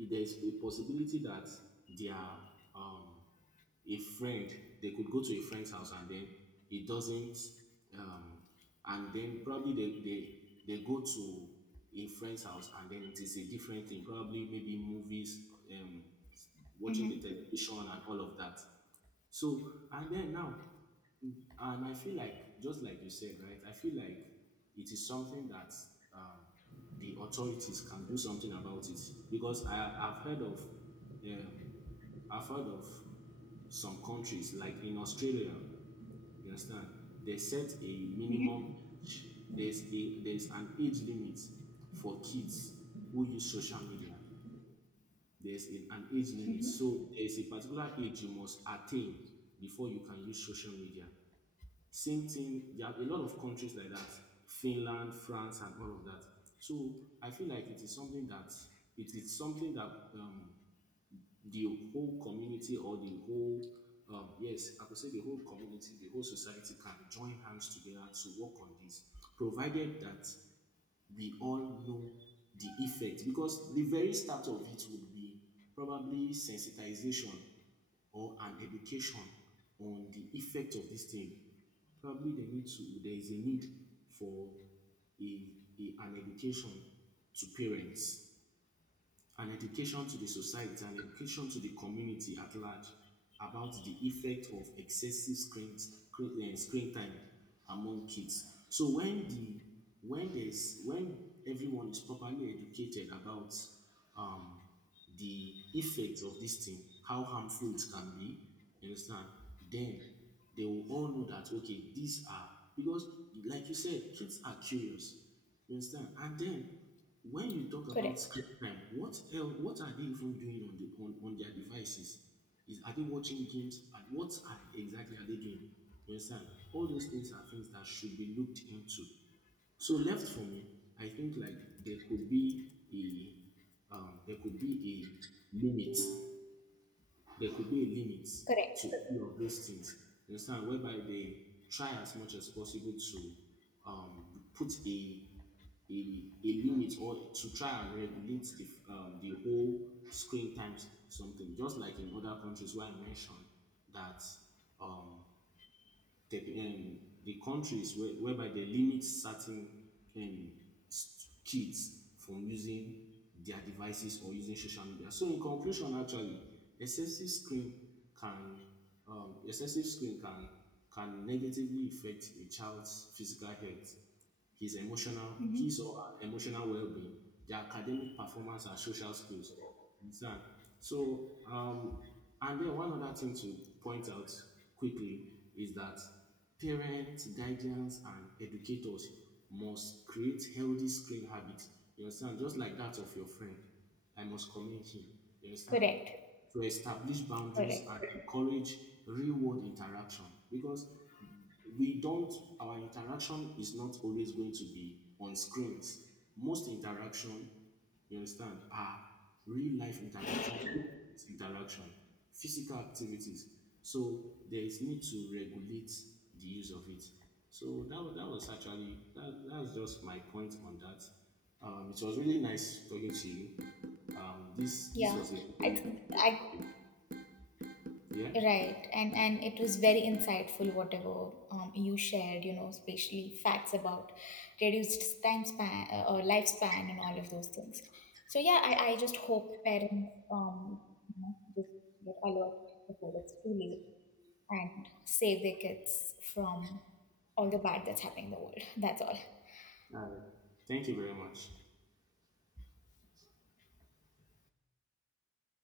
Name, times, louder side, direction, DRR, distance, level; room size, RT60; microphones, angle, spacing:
voice 1, 0.0-1.6 1.9-3.2 3.8-6.3 6.7-7.5 7.9-8.4 8.8-10.3 10.6-11.5 11.9-18.6 19.3-20.6 21.2-24.2 24.7-25.9 26.1-26.5 26.9-30.7 31.2-31.7 32.3-33.0 33.7-35.6 36.4-36.9 37.2-38.7 39.0-39.2 39.5-41.5 41.9-42.7 43.1-44.2 45.4-49.2 49.6-51.1 51.9-54.2 54.5-56.2 56.6-58.7 59.0-60.5 61.1-63.7 64.1-69.0 69.4-70.4 71.1-72.2 72.5-75.4 75.8-77.4 78.1-79.3 79.8-81.4 82.0-83.8 84.1-84.6 85.2-86.8 87.3-88.2 89.4-92.9 93.4-97.3 97.6-99.7 100.0-104.6 105.1-108.4 108.8-109.3 109.6-110.1 110.5-115.1 115.7-116.7 117.2-122.2 122.7-125.6 126.1-126.5 126.7-129.1 129.8-130.7 131.0-133.3 133.9-135.2 135.5-136.6 137.3-138.4 138.8-139.9 140.3-141.4 141.7-143.3 143.8-145.2 145.9-153.5 153.9-154.4 154.8-155.2 156.3-159.7 160.1-160.6 160.9-161.1 161.4-161.9 162.2-163.0 163.3-166.5 166.8-167.8 168.2-168.6 169.1-170.5 170.9-173.9 174.6-179.5 180.0-180.4 180.8-182.1 182.4-184.4 184.8-185.3 185.5-186.1 186.6-189.1 189.5-191.7 192.0-193.6 194.2-195.1 195.4-195.8 196.5-198.8 199.1-200.9 201.2-206.0 206.4-207.5 208.1-209.0 209.5-210.8 211.1-211.9 212.3-213.5 213.8-216.0 216.3-217.1 217.5-221.1 221.6-223.5 224.1-225.8 226.5-226.6 228.1-228.4 244.2-244.3 246.6-246.7 249.9-250.3 250.7-251.6 253.2-253.3, right 1 dB, 20° right, 3 dB, 2.9 m, -42 dB
voice 2, 16.9-17.2 38.3-38.5 46.5-46.8 118.0-118.2 138.5-138.8 175.4-175.7 179.6-179.7 195.7-196.1 197.6-197.8 210.2-210.8 224.9-225.2 225.6-226.4 228.3-240.8 241.2-241.6 242.0-242.6 243.0-243.8 244.5-245.8 246.2-246.8 247.4-249.8, left 3 dB, 40° left, 8 dB, 1.9 m, -35 dB
sound 1, 26.7-44.6, right 1 dB, 60° right, 6.8 m, -52 dB
sound 2, 223.1-223.2 223.6-224.3 224.6-224.8 225.1-225.3 225.6-226.3 226.6-226.8 227.1-227.3 227.6-228.3 228.6-228.8 229.1-229.3 229.6-230.3 230.6-230.8, right 1 dB, 45° right, 1.9 m, -46 dB
28.5 x 19.0 x 8.6 m, 1.2 s
head